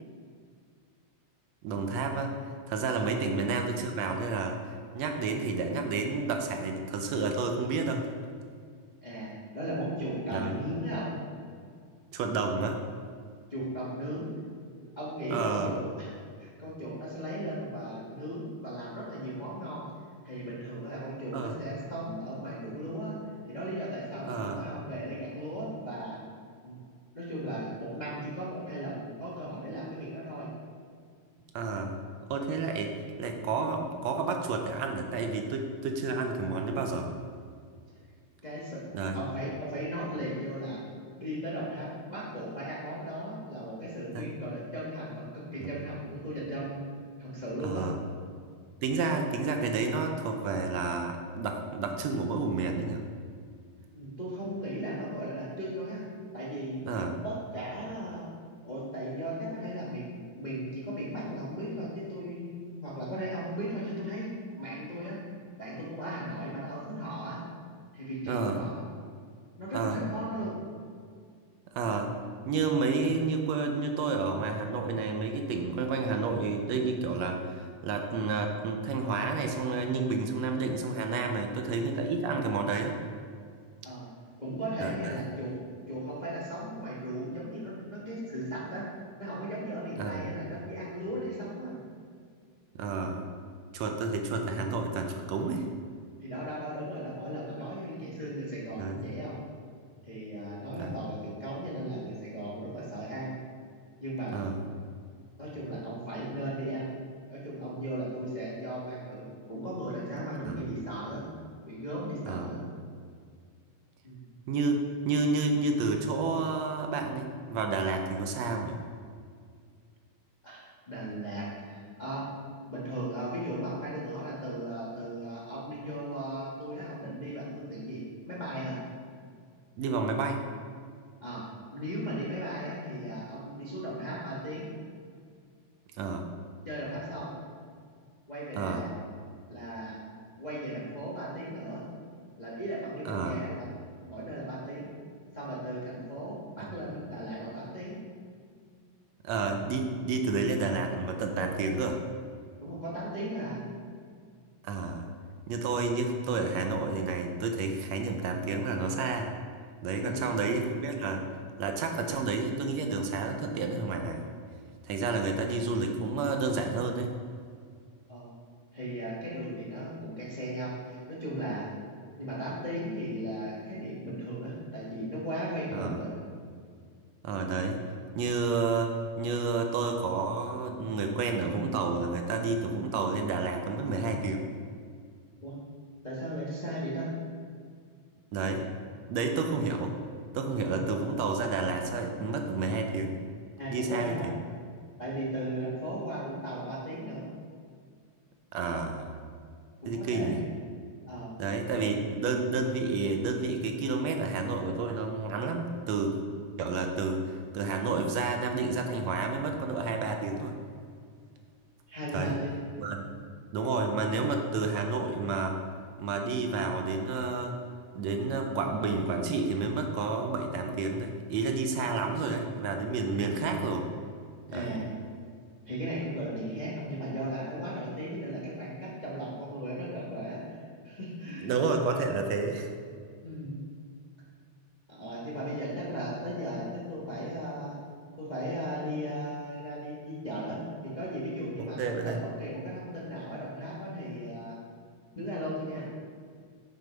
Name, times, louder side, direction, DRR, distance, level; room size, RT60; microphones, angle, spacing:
voice 1, 1.6-2.3 2.7-4.6 5.0-8.1 10.3-10.6 12.1-12.8 15.3-15.7 21.3-21.6 24.2-24.6 31.6-31.9 32.3-32.9 33.2-37.1 38.9-39.2 44.1-44.3 45.6-45.7 47.6-48.0 48.8-53.0 56.9-57.2 68.3-68.6 69.7-70.0 71.8-72.1 72.5-83.0 84.8-85.3 90.0-90.3 92.8-93.2 93.7-95.7 98.8-99.1 100.8-101.0 104.3-104.6 110.5-110.6 112.3-112.5 114.5-118.8 129.8-130.4 136.0-136.3 138.6-138.8 143.1-143.4 149.2-152.0 154.6-155.1 155.5-159.3 159.8-161.2 161.6-164.3 164.8-167.1 175.7-176.0 177.2-177.8 178.2-184.5 188.3-188.6 189.1-190.0 190.3-193.2 193.7-194.3 198.5-199.1 199.9-200.4 201.4-206.2 206.6-210.6 212.1-212.4 212.8-213.1 213.5-215.6 216.0-217.6 218.0-223.8 224.5-224.8 231.4-232.7 241.6-242.2, right 4 dB, 75° right, 4 dB, 1.8 m, -30 dB
voice 2, 9.0-11.1 13.5-14.3 15.0-16.1 16.4-19.9 20.2-26.2 26.6-26.8 27.1-30.5 38.4-40.8 41.2-46.9 47.2-47.9 53.9-56.0 56.3-56.8 57.2-58.3 58.6-67.4 67.9-68.8 69.6-70.6 83.8-84.1 84.4-85.5 85.9-88.9 89.2-91.8 96.2-99.4 100.0-103.3 104.0-104.3 105.4-106.9 107.3-111.2 111.6-112.6 114.0-114.3 120.4-122.3 122.7-128.8 131.2-131.4 131.7-134.7 136.6-137.3 138.3-138.9 139.5-140.0 140.4-141.8 142.4-143.7 144.0-144.9 145.3-148.0 152.6-153.6 160.0-160.4 168.1-168.4 168.7-171.7 172.2-176.1 185.4-185.6 186.0-187.1 193.6-194.3 195.0-197.2 199.8-200.5 201.1-201.3 211.9-212.6 223.1-223.3 224.5-224.9 225.6-231.5 233.2-233.6 234.9-237.8 238.2-244.6 245.1-245.9, right 1 dB, 45° left, -7 dB, 0.5 m, -36 dB
6.8 x 6.5 x 5.1 m, 2.1 s
omnidirectional pair, 3.4 m